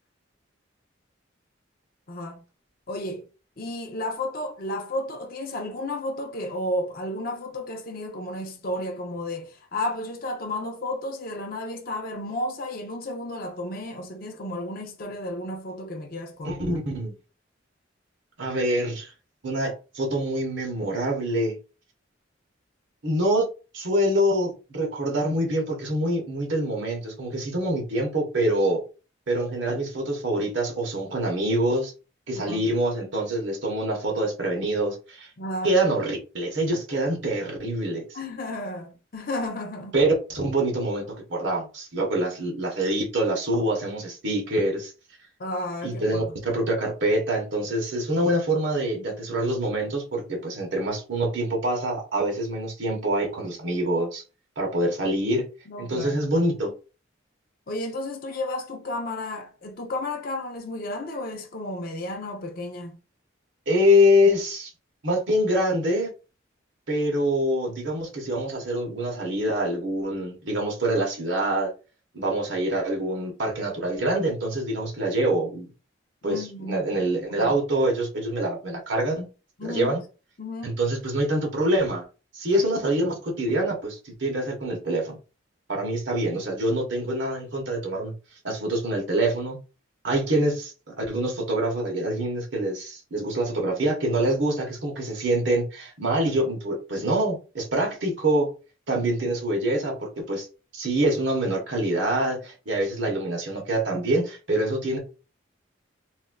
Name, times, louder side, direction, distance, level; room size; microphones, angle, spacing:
voice 1, 2.1-2.4 2.9-3.3 3.6-16.6 32.4-32.7 35.4-35.8 38.1-40.0 45.4-46.4 55.7-56.3 57.7-63.0 76.2-76.9 77.4-77.6 79.6-79.9 80.4-80.8, left 1 dB, 45° left, 0.6 m, -32 dB
voice 2, 16.4-17.1 18.4-19.1 19.4-21.5 23.0-23.5 23.7-28.8 29.3-31.9 32.3-35.3 35.6-38.0 39.9-44.9 45.8-54.2 54.6-55.4 55.8-56.7 63.7-64.7 65.0-66.1 66.9-71.7 72.1-75.7 76.2-79.3 79.6-80.0 80.6-82.0 82.3-85.2 85.7-88.1 88.4-89.6 90.0-98.5 98.9-100.5 100.7-105.0, right 1 dB, 70° right, 1.1 m, -25 dB
4.1 x 2.5 x 2.2 m
head